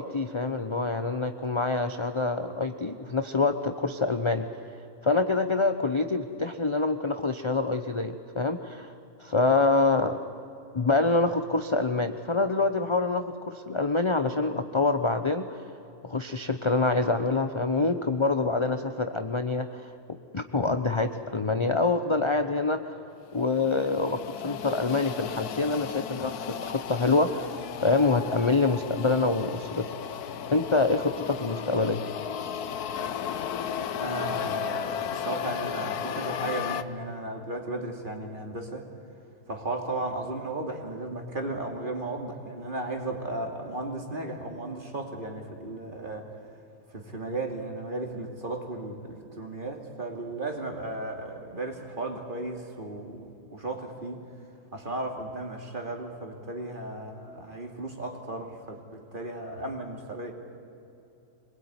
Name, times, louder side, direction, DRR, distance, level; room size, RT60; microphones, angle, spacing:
voice 1, 0.0-4.5 5.0-8.9 9.2-10.2 10.7-15.6 16.0-23.0 23.3-27.5 27.8-29.8 30.5-32.0, left 3 dB, 25° left, 8 dB, 0.7 m, -26 dB
sound 1, 23.3-36.8, left 8 dB, 75° left, 1.4 m, -34 dB
voice 2, 34.0-38.9 39.5-46.4 46.9-54.2 54.7-60.3, right 2 dB, 30° right, 3 dB, 3.0 m, -35 dB
26.5 x 21.0 x 9.7 m, 2.9 s
omnidirectional pair, 1.7 m